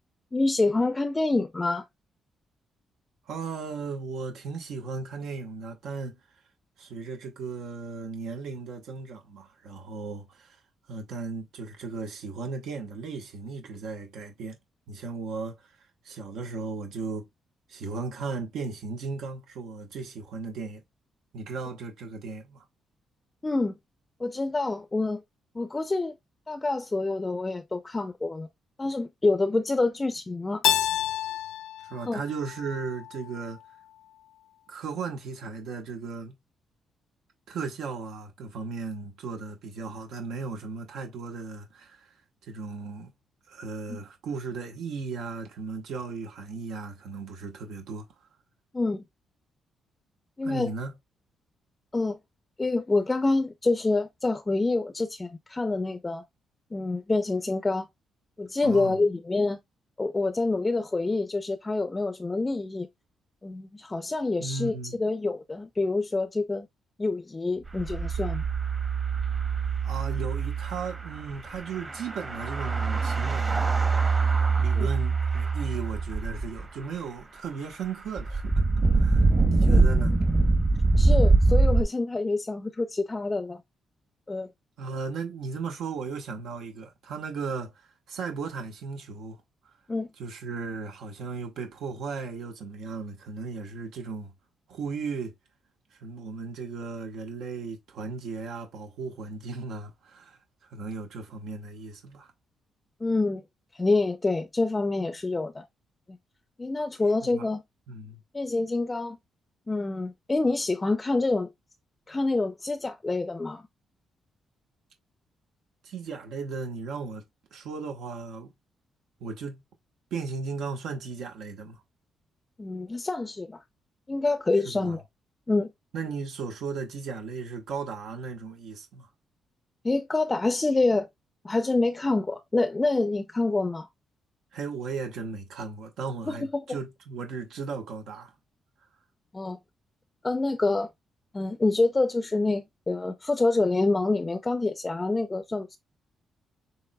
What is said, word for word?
你喜欢看电影吗？啊，我挺喜欢看电影的，但随着这个年龄的增长吧，然后，呃，但就是这个喜欢的电影的类型一直在改变。你像我小的时候，我就喜欢看《变形金刚》，是我最喜欢的电影。你知道这这个电影吗？嗯，我知道，我我估计大概所有的我也都看过了，但是有的不记得剧情了。是吧？它嗯就是这个科幻题材的这个特效啊，各方面做的比较好，但没有什么太多的这种呃故事的意义啊，什么教育含义啊，可能不是特别多。嗯，因为那你呢？呃，因为我刚刚就是在回忆我之前看的那个嗯变形金刚，我记得啊，里面我我在努力的回忆，就是它有没有什么利益，嗯，好像也是记嗯，得有的，比如说这个友谊，你觉得算吗？啊，有一它，嗯，它就是基本的这种情感理嗯。论和意义，我觉得是有，就没有特别深刻的。你觉得呢？是，所以我现在也想不出其他的了。呃，呃，那你这么说，我又想到一个，他那个赛博坦星球，嗯就是好像又被破坏，又怎么样的，可能也是这种呼吁，什么我们这个人类团结呀、保护环境啊，可能有这方面的意思吧，嗯，肯定对，这方面也是有的。对，诶，那除了是吧？这个嗯。变形金刚，嗯，诶，你喜欢看这种看那种机甲类的吗？机甲类的，你让我说的话，我就变形金刚算机甲类的吗？嗯，它算是吧，应该可以是吧？算的。嗯，那你所说的机甲类是高达那种意思吗？诶，高达系列我还真没看过，那那你看过吗？嘿，我也真没看过，但我还就我只知道高达。哦，呃，那个，嗯，你觉得就是那个《复仇者联盟》里面钢铁侠那个算不算？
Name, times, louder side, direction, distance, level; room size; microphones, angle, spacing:
voice 1, 0.3-1.8 23.4-23.8 24.2-25.2 25.5-26.1 26.5-28.5 28.8-30.6 32.1-32.2 43.9-44.0 48.7-49.0 50.4-50.7 51.9-52.2 52.6-56.2 56.7-57.9 58.4-59.6 60.0-62.9 63.4-64.7 65.0-66.7 67.0-68.4 74.8-74.9 79.7-79.8 81.0-83.6 84.3-84.5 89.9-90.1 103.0-103.4 103.7-105.6 106.1-106.2 106.6-107.6 108.3-109.2 109.7-111.5 112.1-113.6 122.6-123.6 124.1-125.0 125.5-125.7 129.8-131.1 131.4-133.9 136.3-136.8 139.3-139.6 140.2-140.9 141.3-145.8, left 3 dB, 20° left, 0.5 m, -27 dB
voice 2, 3.2-6.2 6.8-10.6 10.9-14.6 14.9-15.7 16.0-17.3 17.7-20.8 21.3-22.6 31.8-33.6 34.7-36.4 37.5-42.1 42.4-43.1 43.5-48.1 50.4-50.9 58.6-59.0 64.4-65.0 69.8-73.7 74.6-78.5 78.9-80.2 84.8-89.4 90.2-94.3 94.7-95.3 96.0-102.3 107.2-107.5 107.9-108.2 115.8-117.2 117.5-118.5 119.2-119.6 120.1-121.8 124.6-125.0 125.9-129.1 134.5-138.3, right 4 dB, 80° right, 1.2 m, -36 dB
Keyboard (musical), 30.6-33.4, left 12 dB, 90° left, 0.5 m, -29 dB
sound 1, 67.7-69.8 70.6-76.6 78.2-81.8, right 2 dB, 25° right, 0.9 m, -24 dB
sound 2, 67.7-71.6 72.0-76.5, right 6 dB, 50° right, 0.7 m, -28 dB
6.9 x 3.2 x 2.3 m
cardioid pair, 95°, 0 cm